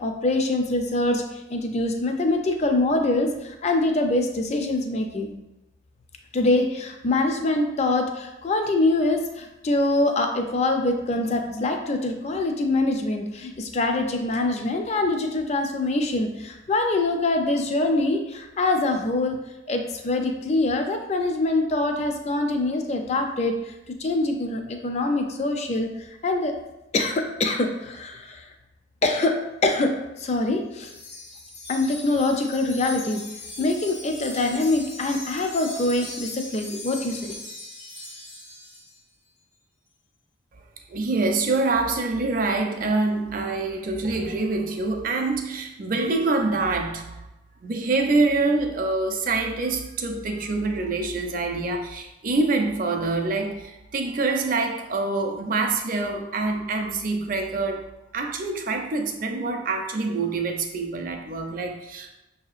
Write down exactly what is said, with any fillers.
Operations research introduced mathematical models and database decisions making. Today, management thought continues to uh, evolve with concepts like total quality management, strategic management, and digital transformation. When you look at this journey as a whole, it's very clear that management thought has continuously adapted to changing econo- economic, social, and sorry and technological realities, making it a dynamic and ever-growing discipline. What do you say? Yes, you're absolutely right, and I totally agree with you. And building on that, behavioral uh, scientists took the human relations idea even further. Like thinkers like uh, Maslow and M C. Gregor actually tried to explain what actually motivates people at work. Like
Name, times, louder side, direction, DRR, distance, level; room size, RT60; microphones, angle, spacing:
voice 1, 0.0-5.3 6.3-19.4 19.7-23.7 24.0-25.9 26.2-26.5 26.9-28.5 29.0-29.4 29.6-29.9 30.2-30.9 31.7-33.2 33.6-37.4, left 2 dB, 35° left, 4 dB, 0.4 m, -24 dB
Wind chime, 30.8-39.0, left 2 dB, 85° left, 1.3 m, -39 dB
voice 2, 40.9-47.3 47.6-57.9 58.1-62.1, right 3 dB, 45° right, 4 dB, 0.4 m, -25 dB
6.0 x 2.8 x 2.4 m, 0.95 s
head